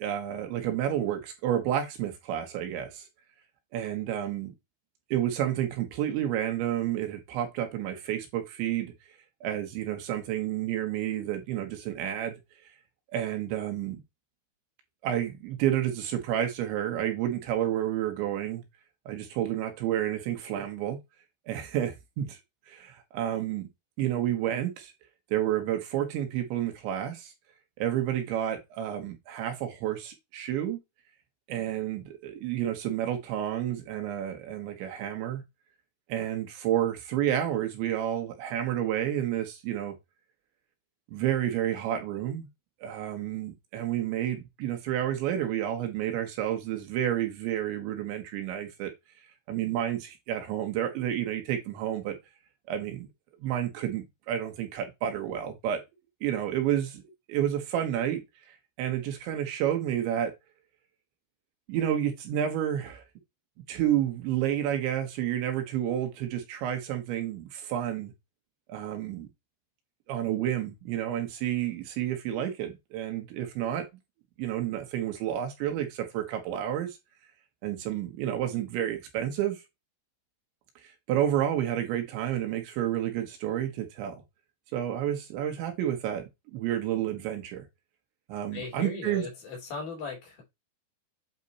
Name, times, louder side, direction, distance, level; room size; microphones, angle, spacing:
voice 1, 0.0-3.1 3.7-4.5 5.1-8.9 9.4-12.4 13.1-14.0 15.0-18.6 19.1-21.0 21.5-22.4 22.7-23.7 24.0-24.9 25.3-27.3 27.8-30.8 31.5-35.4 36.1-39.9 41.1-42.5 42.8-48.9 49.5-52.1 52.7-53.1 53.4-55.8 56.2-57.0 57.3-58.2 58.5-60.3 61.7-63.0 63.7-68.1 68.7-69.3 70.1-73.9 74.4-77.0 77.6-79.6 80.8-84.2 84.7-87.6 88.3-89.3, right 11 dB, 75° right, 3.3 m, -30 dB
voice 2, 88.5-90.4, left 4 dB, 55° left, 4.3 m, -38 dB
8.7 x 4.4 x 4.1 m
omnidirectional pair, 5.5 m